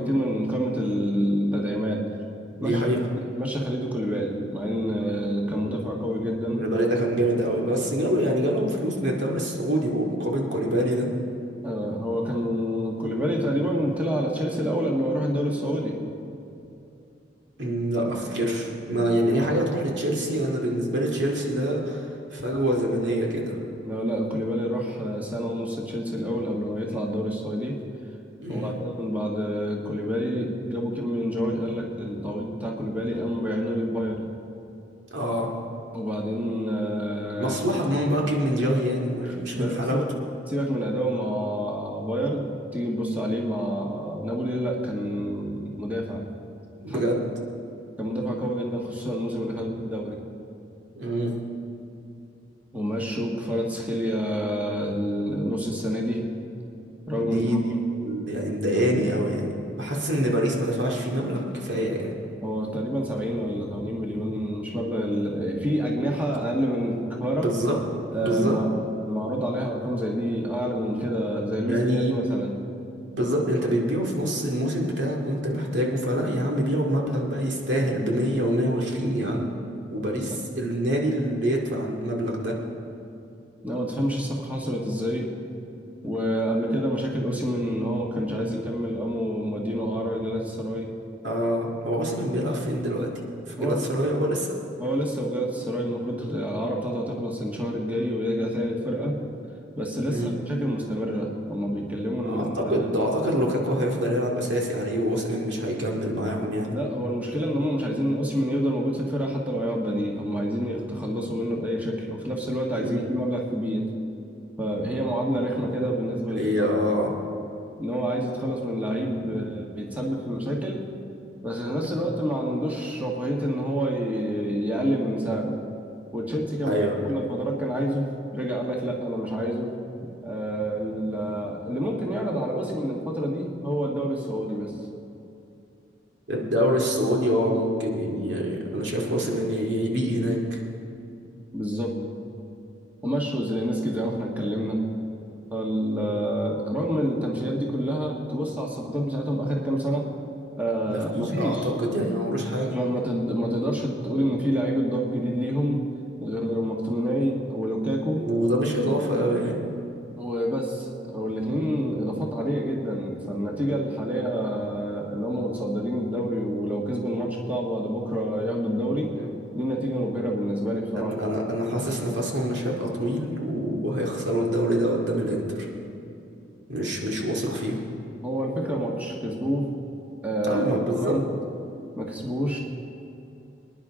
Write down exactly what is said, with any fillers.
دي من قائمة التدعيمات. دي مشى حقيقة. مشى خليدو كوليبالي مع ان آه، كان مدافع قوي جدا. البالي ده كان جامد قوي، بس جابوا يعني جابوا فلوس من الدوري السعودي مقابل كوليبالي ده. آه، هو كان كوليبالي تقريبا طلع على تشيلسي الاول قبل ما يروح الدوري السعودي. مم، لا ما افتكرش، ما يعني دي حاجه تروح لتشيلسي. انا بالنسبه لي تشيلسي ده فجوه زمنيه كده. لا لا، كوليبالي راح آه، سنة ونص تشيلسي الاول قبل ما يطلع الدوري السعودي. وبعدين بعد كوليبالي جابوا كيم من جوي، قال لك التعويض بتاع كوليبالي قاموا بايعينه للبايرن. اه وبعدين آه، مصلحه ان هم باقي من جاي يعني، مش من حلاوته. سيبك من أداؤه مع بايرن، تيجي تبص عليه مع نابولي، لا كان مدافع. بجد. كان مدافع قوي جدا، خصوصا الموسم اللي خد الدوري. مم. ومشوا كفاراتسخيليا نص السنة دي رغم دي دي يعني مضايقاني قوي، يعني بحس ان باريس ما دفعش فيه مبلغ كفايه يعني. هو تقريبا سبعين ولا ثمانين مليون، مش مبلغ ال- في أجنحة أقل من كفارة بالظبط آه، بالظبط مع- معروض عليها أرقام زي دي أعلى من كده، زي لويس دياز يعني مثلا. بالظبط. انت بتبيعه في نص الموسم بتاعك وانت محتاجه، فلا يا عم بيعه بمبلغ بقى يستاهل ب مية و120 يا عم، وباريس النادي اللي يدفع المبلغ ده. لا ما تفهمش الصفقة حصلت ازاي. وقبل كده مشاكل اوسيمين ان هو ما كانش عايز يكمل، قاموا مودينه اعاره جالاتا سراي. آه هو اصلا بيلعب فين دلوقتي؟ في جلاله هو سراي هو لسه؟ هو لسه في جالاتا سراي، المفروض الإعارة بتاعته هتخلص الشهر الجاي ويرجع تاني الفرقة، بس لسه مم. المشاكل مستمرة. هما بيتكلموا إن اعتقد اعتقد لوكاكو هيفضل يلعب اساسي عليه، واوسيمين مش هيكمل معاهم يعني. لا، هو المشكلة إن هما مش عايزين أوسيمين يفضل موجود في الفرقة حتى لو هيقعد بديل، هما عايزين يتخلصوا منه بأي شكل، وفي نفس الوقت عايزين مم. يدفعوا مبلغ كبير. فهي معادلة رخمة كده بالنسبة هي للإدارة، آه إن هو عايز يتخلص من لعيب آه، بيتسبب في مشاكل، بس في نفس الوقت ما عندوش رفاهية إن هو ي- يقلل من سعره. وتشيلسي كان في كل ايوه الفترات كان عايزه، رجع قال لك لا أنا مش عايزه. آه، اللي ممكن يعرض على أوسيمين من الفترة دي هو الدوري السعودي بس. الدوري السعودي اه ممكن يعني، انا شايف اوسيمين يليق هناك. بالظبط. ومشوا زيلينسكي زي ما احنا اتكلمنا. فال- رغم التمشيات دي كلها، تبص على الصفقات بتاعتهم آخر كام سنة، آه، مفيش اعتقد يعني، ما عملوش حاجه. ما تد- ما تقدرش تقول إن في لعيبة ضرب جديد ليهم غير مكتوميناي ولوكاكو وده مش اضافه قوي يعني. وبس، والاتنين إضافات عالية جدا. فالنتيجة الحالية آه، إن هم متصدرين الدوري، ولو كسبوا الماتش بتاع بعد بكرة ياخدوا الدوري. دي نتيجة مبهرة بالنسبة لي انا بصراحة. انا أنا حاسس نفسهم مش هيبقى طويل، وهيخسروا الدوري ده قدام الانتر. مش مش واثق فيهم. هو الفكرة ماتش كسبوه اه آه، ما تمام، بالظبط. ما كسبوش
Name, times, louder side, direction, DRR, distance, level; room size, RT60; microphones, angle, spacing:
voice 1, 0.0-2.0 2.6-2.8 3.1-6.6 11.6-16.0 23.8-27.7 28.5-34.2 35.9-37.6 39.2-40.1 40.5-42.5 42.7-46.2 46.9-47.0 48.0-50.2 52.7-56.2 57.1-57.5 62.4-67.5 68.1-68.7 69.1-72.5 80.3-80.4 83.6-85.3 86.0-90.9 93.6-93.9 94.8-99.2 99.8-102.9 106.7-113.8 114.6-116.7 117.8-120.8 121.4-125.5 126.1-126.7 127.0-128.1 128.3-129.7 130.2-134.7 141.5-141.9 143.0-144.8 145.5-150.1 150.6-151.7 152.7-155.8 156.2-158.2 160.1-169.1 169.5-171.1 178.2-179.7 180.2-181.2 182.0-182.6, equal, 10° right, -2 dB, 1.4 m, -28 dB
voice 2, 2.6-3.0 6.6-11.1 17.6-23.6 28.4-28.8 35.1-35.5 37.4-40.0 46.8-47.3 51.0-51.4 57.2-57.6 58.0-59.5 59.8-62.1 67.3-67.8 68.2-68.6 70.8-71.0 71.7-72.2 73.1-79.5 79.9-82.6 91.2-93.1 93.6-94.6 100.1-100.3 102.2-106.7 112.8-113.1 116.3-117.1 121.8-121.9 126.6-127.1 136.3-140.6 146.1-146.2 150.9-152.8 158.1-159.6 169.1-169.3 171.0-175.7 176.7-177.8 180.5-181.2, equal, 70° right, -2 dB, 2.2 m, -26 dB
25.0 x 10.0 x 3.7 m, 2.7 s
head